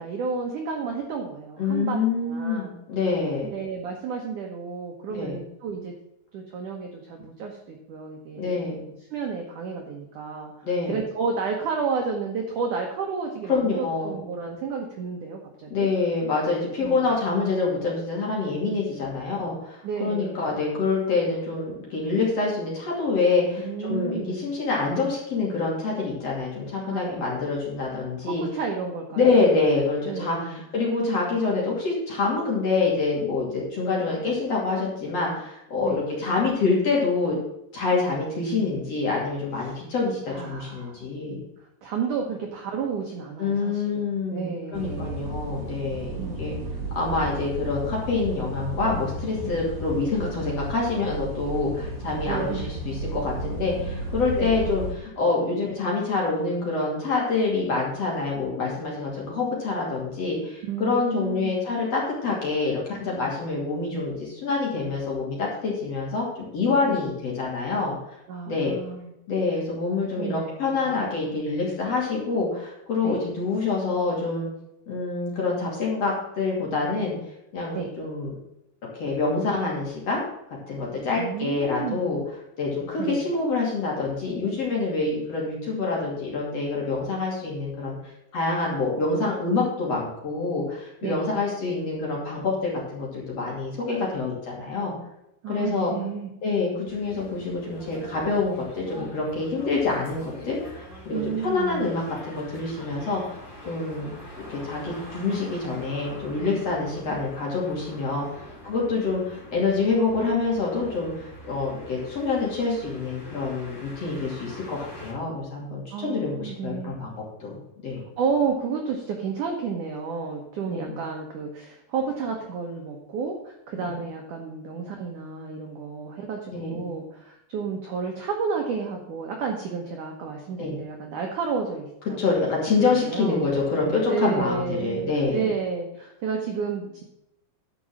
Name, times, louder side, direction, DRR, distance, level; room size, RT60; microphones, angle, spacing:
voice 1, 0.0-2.0 2.3-2.7 3.4-5.9 6.3-8.6 8.9-10.5 10.9-15.9 16.8-17.1 19.8-20.5 23.6-24.5 26.8-27.2 28.2-29.3 30.1-30.7 35.8-36.1 37.9-38.1 39.5-39.8 40.3-41.0 41.8-44.0 44.3-45.5 46.2-46.6 52.3-52.7 54.3-54.6 60.6-61.7 66.9-67.0 68.3-69.1 70.2-71.0 73.0-73.2 77.7-77.9 81.2-82.1 83.0-83.3 91.0-91.3 95.4-96.3 101.1-101.9 115.9-117.0 118.2-132.2 132.9-133.5 134.1-137.0, right 5 dB, 70° right, 2 dB, 1.9 m, -31 dB
voice 2, 1.6-3.5 5.1-5.4 8.4-8.8 10.6-11.0 13.5-14.1 15.7-28.4 29.2-37.4 37.7-41.4 43.4-46.1 46.4-46.6 46.9-68.0 68.5-68.7 69.3-74.5 74.9-77.1 77.5-78.3 78.9-80.2 80.7-82.2 82.6-88.0 88.3-94.9 95.5-95.9 96.4-103.3 103.7-104.1 104.5-108.3 108.6-117.1 117.4-117.5 117.8-118.0 120.7-121.0 123.8-124.0 126.5-126.9 130.6-130.8 132.2-135.5, left 3 dB, 40° left, -3 dB, 3.0 m, -26 dB
sound 1, 44.7-54.9, right 2 dB, 45° right, 2.5 m, -33 dB
sound 2, 96.9-115.1, equal, 10° right, 1.5 m, -44 dB
12.5 x 5.3 x 6.3 m, 0.83 s
omnidirectional pair, 5.3 m